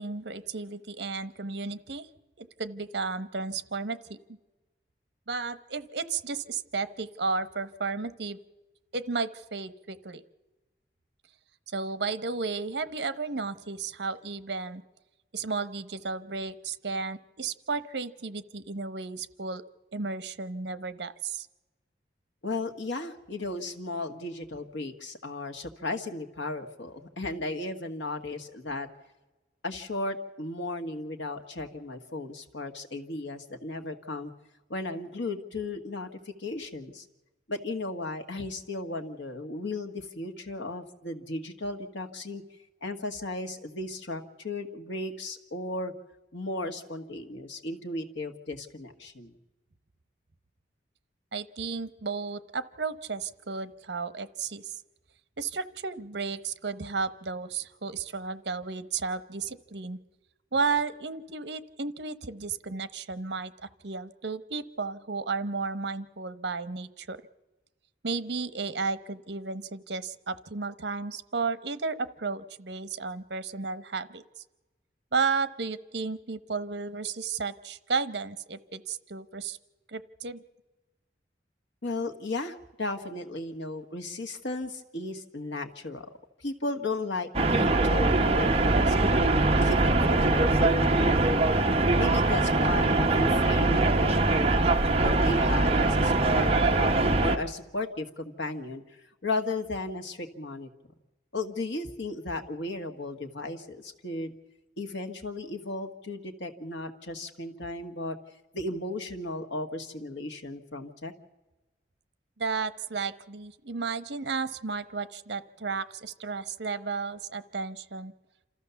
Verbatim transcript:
in creativity and community, it could become transformative. But if it's just aesthetic or performative, it might fade quickly. So, by the way, have you ever noticed how even small digital breaks can spark creativity in a ways full immersion never does? Well, yeah, you know, small digital breaks are surprisingly powerful. And I even noticed that a short morning without checking my phone sparks ideas that never come when I'm glued to notifications. But you know why? I still wonder, will the future of the digital detoxing emphasize these structured breaks or more spontaneous, intuitive disconnection? I think both approaches could coexist. Structured breaks could help those who struggle with self discipline, while intuit- intuitive disconnection might appeal to people who are more mindful by nature. Maybe A I could even suggest optimal times for either approach based on personal habits. But do you think people will resist such guidance if it's too prescriptive? Well, yeah, definitely no. Resistance is natural. People don't like being told what to do. Maybe that's why I'm or a supportive companion rather than a strict monitor. Well, do you think that wearable devices could eventually evolve to detect not just screen time but the emotional overstimulation from tech? That's likely. Imagine a smartwatch that tracks stress levels, attention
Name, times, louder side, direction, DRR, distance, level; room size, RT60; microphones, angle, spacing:
voice 1, 0.0-2.1 2.4-4.2 5.3-8.4 8.9-10.2 11.7-14.8 15.3-19.6 19.9-21.5 51.3-54.7 55.4-60.0 60.5-63.5 63.8-67.2 68.0-74.4 75.1-79.6 79.9-80.4 112.4-118.1, right 4 dB, 70° right, 14 dB, 0.9 m, -33 dB
voice 2, 22.4-28.9 29.6-34.3 34.7-37.0 37.5-42.4 42.8-45.9 46.3-49.3 81.8-86.1 86.4-89.3 89.6-91.2 92.0-94.7 95.0-96.9 97.2-100.7 101.3-104.4 104.8-108.2 108.5-111.1, left 2 dB, 85° left, 5 dB, 1.6 m, -35 dB
sound 1, 87.3-97.4, right 2 dB, 30° right, 1.0 m, -23 dB
27.5 x 14.0 x 7.0 m, 1.1 s
head